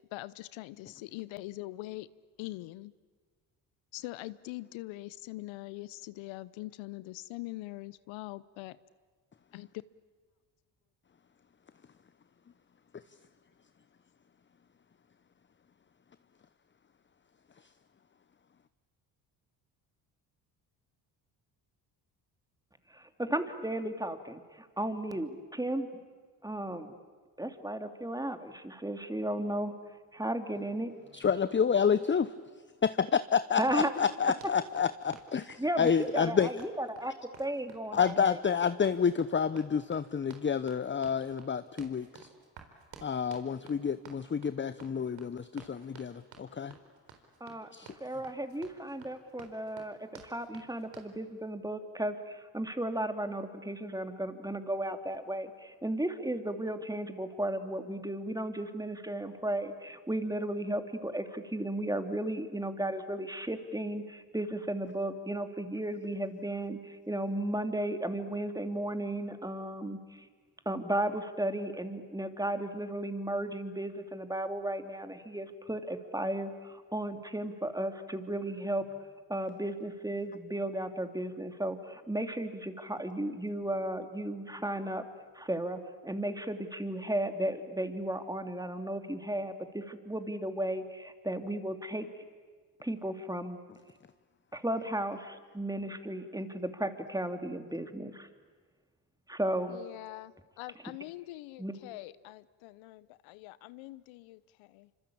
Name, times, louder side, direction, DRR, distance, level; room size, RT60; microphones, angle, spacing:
voice 1, 0.1-2.1 2.4-2.9 3.9-8.8 9.5-9.7 99.7-104.9, left 18 dB, 75° left, 18 dB, 0.8 m, -43 dB
voice 2, 22.9-25.9 26.4-26.9 27.4-29.7 30.1-30.9 33.6-33.9 35.6-37.1 37.4-38.4 47.4-47.7 48.0-70.3 70.6-78.9 79.3-85.0 85.3-92.1 92.8-93.6 94.5-98.3 99.3-99.8 101.6-101.7, right 1 dB, 10° right, 8 dB, 2.8 m, -34 dB
voice 3, 31.1-32.3 32.8-36.5 37.9-42.3 43.0-46.7 47.7-47.9, left 7 dB, 25° left, 14 dB, 0.9 m, -29 dB
Run, 33.6-51.1, right 6 dB, 70° right, 4.3 m, -54 dB
26.5 x 25.5 x 8.7 m, 1.5 s
hypercardioid pair, 60°, 47 cm